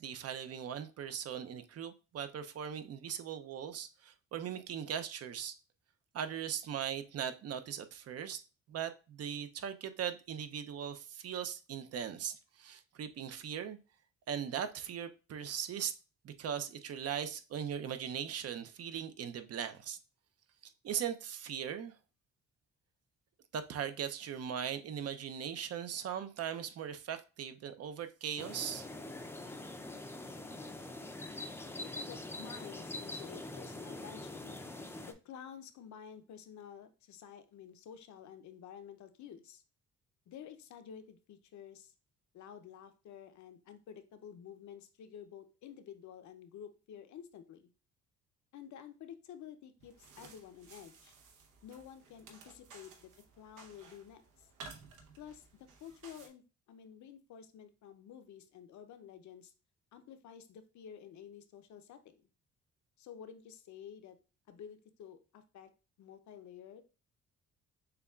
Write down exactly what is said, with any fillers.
They following one person in a group while performing invisible walls or mimicking gestures. Others might not notice at first, but the targeted individual feels intense, creeping fear, and that fear persists because it relies on your imagination filling in the blanks. Isn't fear that targets your mind and imagination sometimes more effective than overt chaos? The clowns combine personal, society, I mean, social and environmental cues. Their exaggerated features, loud laughter, and unpredictable movements trigger both individual and group fear instantly. And the unpredictability keeps everyone on edge. No one can anticipate what the clown will do next. Plus, the cultural in, I mean, reinforcement from movies and urban legends amplifies the fear in any social setting. So, wouldn't you say that ability to affect multi-layered?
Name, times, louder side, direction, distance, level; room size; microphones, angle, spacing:
voice 1, 0.0-5.6 6.1-8.4 8.7-13.8 14.3-15.9 16.2-20.0 20.6-21.9 23.5-28.9, right 8 dB, 55° right, 0.6 m, -39 dB
sound 1, 28.4-35.1, left 2 dB, 10° left, 0.4 m, -44 dB
voice 2, 31.1-34.6 35.0-39.6 40.3-41.9 42.3-47.7 48.5-51.1 51.6-53.1 53.4-54.2 55.2-56.4 56.7-59.5 59.9-62.3 63.0-64.2 64.5-65.7 66.0-66.8, left 8 dB, 70° left, 0.6 m, -51 dB
Snapping small twigs gathering wood, 49.8-56.3, right 4 dB, 90° right, 1.0 m, -55 dB
6.7 x 2.3 x 2.3 m
cardioid pair, 90°, 30 cm